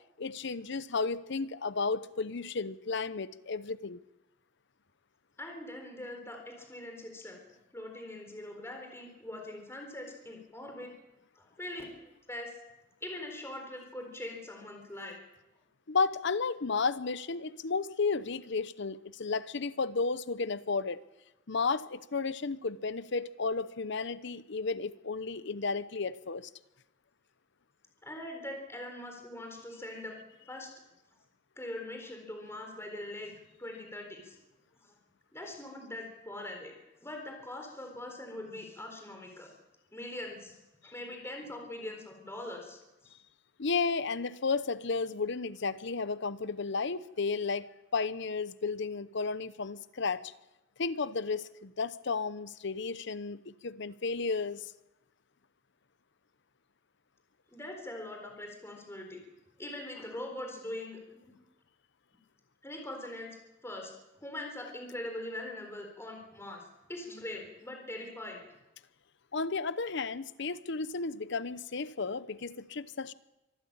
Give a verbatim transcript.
It changes how you think about pollution, climate, everything. And then there's the experience itself, floating in zero gravity, watching sunsets in orbit, feeling less. Even a short trip could change someone's life. But unlike Mars mission, it's mostly recreational. It's a luxury for those who can afford it. Mars exploration could benefit all of humanity, even if only indirectly at first. I read that Elon Musk wants to send the first crewed mission to Mars by the late twenty thirties. That's not that far away, but the cost per person would be astronomical. Millions, maybe tens of millions of dollars. Yay, and the first settlers wouldn't exactly have a comfortable life. They're like pioneers building a colony from scratch. Think of the risk dust storms, radiation, equipment failures. That's a lot of responsibility. Even with robots doing reconnaissance first, humans are incredibly vulnerable on Mars. It's brave but terrifying. On the other hand, space tourism is becoming safer because the trips are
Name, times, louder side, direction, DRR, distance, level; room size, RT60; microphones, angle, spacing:
voice 1, 0.2-4.0 15.9-21.0 21.5-26.5 43.6-47.7 47.9-50.3 50.8-54.7 69.3-73.1, left 4 dB, 65° left, 15 dB, 0.8 m, -33 dB
voice 2, 5.4-7.4 7.7-10.9 11.4-12.5 13.0-15.2 28.0-30.2 30.5-30.7 31.6-34.4 34.9-35.0 35.3-36.8 37.0-39.5 39.9-43.1 57.5-59.2 59.6-61.3 62.6-63.4 63.6-66.6 66.9-68.4, left 1 dB, 15° left, 2 dB, 4.0 m, -42 dB
24.5 x 13.5 x 8.7 m, 0.94 s
head